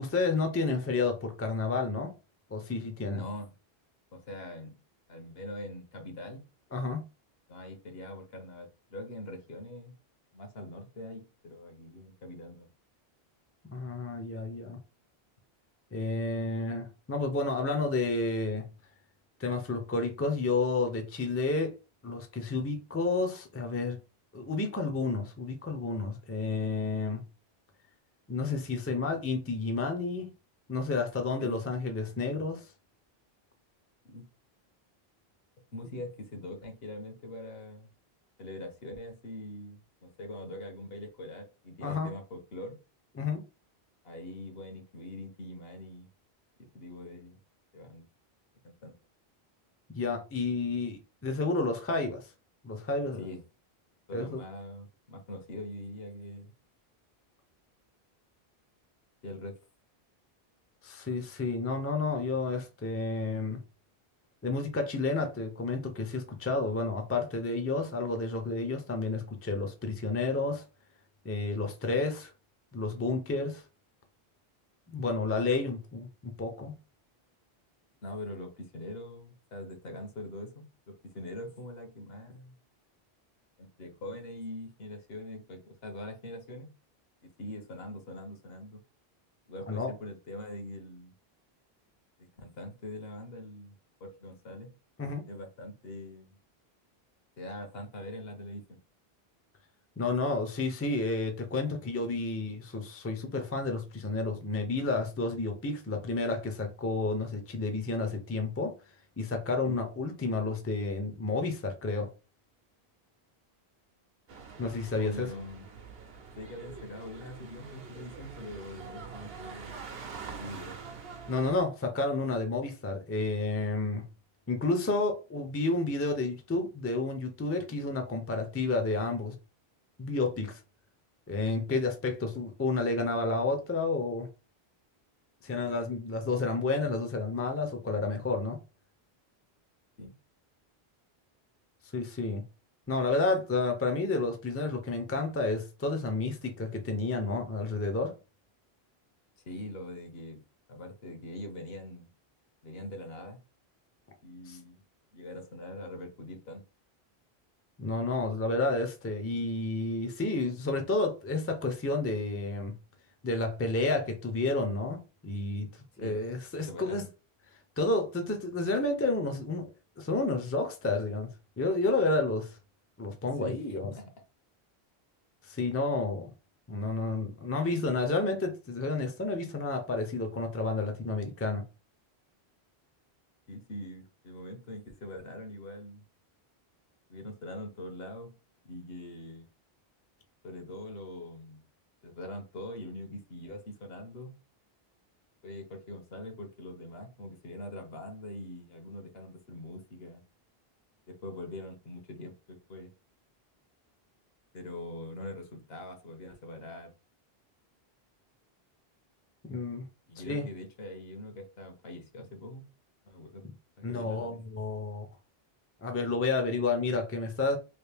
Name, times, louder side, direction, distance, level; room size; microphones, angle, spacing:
voice 1, 0.0-2.1 2.5-3.2 6.7-7.0 13.7-14.8 15.9-18.7 19.4-21.7 22.0-24.0 24.3-27.2 28.3-30.3 30.7-32.6 41.8-42.1 43.2-43.4 50.0-52.2 52.6-53.3 54.1-54.4 60.8-63.6 64.4-70.6 71.2-72.3 72.7-73.6 74.9-76.7 89.7-89.9 95.0-95.2 100.0-108.7 109.2-112.1 114.6-115.3 121.3-124.1 124.5-129.4 130.0-130.6 131.3-134.3 135.4-138.6 141.9-142.4 142.9-148.1 154.5-154.6 157.8-162.8 163.2-165.7 166.0-167.0 167.8-169.7 170.0-171.3 171.6-172.5 173.0-173.9 175.5-176.3 176.7-181.6 209.4-209.9 210.3-210.5 213.8-215.1 215.8-217.6, left 3 dB, 20° left, 0.4 m, -30 dB
voice 2, 3.1-3.5 4.1-4.8 5.1-6.5 7.5-10.0 10.3-12.7 31.4-31.6 34.0-34.3 35.7-37.9 38.4-42.8 44.0-46.1 46.7-47.4 47.7-48.1 48.6-49.0 53.2-53.4 54.1-56.5 59.2-59.6 78.0-82.5 83.6-86.7 87.2-88.8 89.5-91.1 92.2-93.7 94.0-94.7 95.3-96.4 97.4-98.8 109.6-109.8 115.0-115.7 116.4-120.0 120.2-120.8 140.0-140.1 149.5-150.4 150.7-152.1 152.6-153.4 154.2-154.8 155.1-156.6 166.0-166.2 166.7-167.1 173.4-174.1 183.5-186.0 187.1-188.4 188.6-189.5 190.4-191.6 192.0-194.4 195.4-200.2 201.1-202.9 204.5-206.9 210.1-212.7 213.1-213.4 213.8-214.4, left 1 dB, 70° left, 1.1 m, -43 dB
sound 1, 114.3-121.6, right 5 dB, 70° right, 0.9 m, -45 dB
3.2 x 2.5 x 3.3 m
omnidirectional pair, 1.0 m